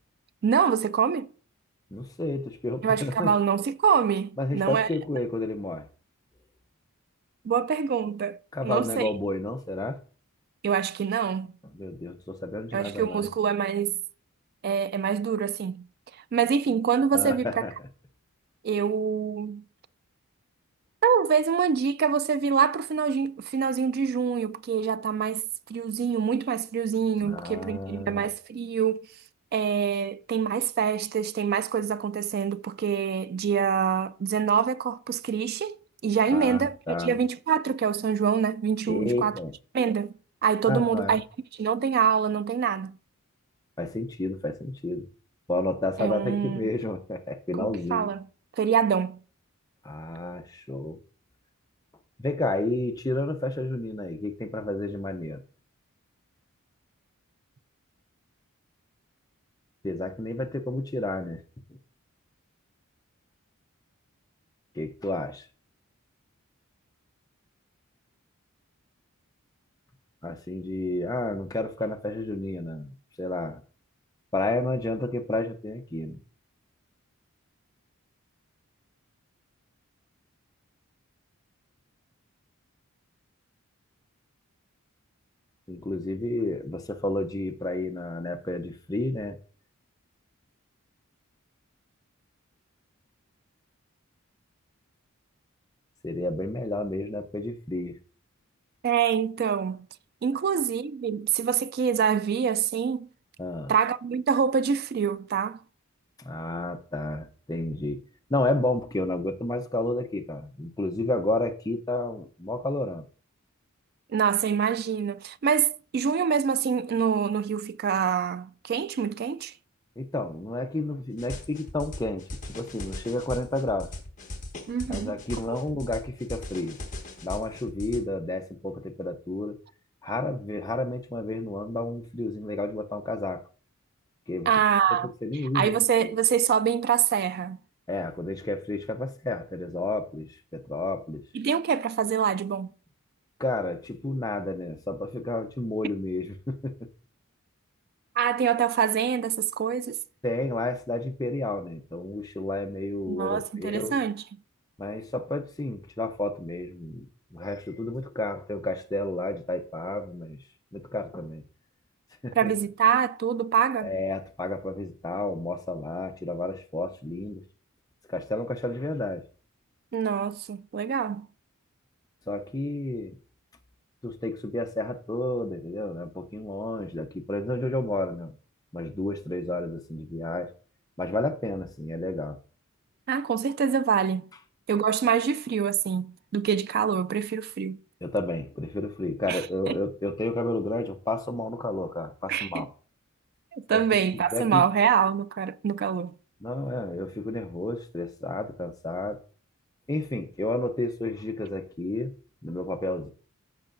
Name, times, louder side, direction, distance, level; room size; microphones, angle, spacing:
voice 1, 0.4-1.3 2.8-4.9 7.4-9.1 10.6-11.5 12.7-14.0 14.6-15.9 16.3-17.6 18.6-19.6 21.0-25.4 25.7-29.1 29.5-35.8 36.0-39.4 39.7-40.1 40.4-41.2 41.6-42.9 46.0-46.7 47.5-48.2 48.6-49.2 98.8-99.9 100.2-103.1 103.7-105.6 114.1-119.5 124.7-125.2 130.1-130.2 134.5-135.1 135.5-137.6 141.3-142.7 148.2-150.0 153.1-154.2 162.4-163.9 169.9-171.3 183.1-184.3 184.7-187.8 189.3-189.4 189.7-189.8 192.3-192.7 193.5-196.1, right 7 dB, 45° right, 0.3 m, -25 dB
voice 2, 1.9-3.3 4.4-5.9 8.5-10.0 11.7-13.2 17.1-17.7 27.2-28.2 36.3-37.2 38.9-39.5 40.7-41.2 43.8-45.0 45.5-48.2 49.8-51.0 52.2-55.4 59.8-61.4 64.7-65.5 70.2-72.9 73.2-73.6 74.3-76.2 85.7-89.4 96.0-98.0 103.4-103.7 106.2-108.0 108.3-113.0 120.0-123.9 124.9-126.8 127.2-129.6 130.0-133.4 134.3-134.5 135.2-135.7 136.0-136.1 137.9-141.2 143.4-146.7 150.2-154.0 154.8-157.1 157.3-160.4 160.7-161.4 162.2-162.5 163.8-167.4 168.1-169.3 172.3-173.2 174.0-178.3 178.7-180.5 181.0-182.4 188.0-192.7 193.7-193.8 194.3-194.6 196.4-199.2 199.9-202.1 202.4-203.1, left 2 dB, 15° left, 0.6 m, -31 dB
sound 1, 121.2-128.0, left 1 dB, 35° left, 1.5 m, -39 dB
14.5 x 5.5 x 2.6 m
head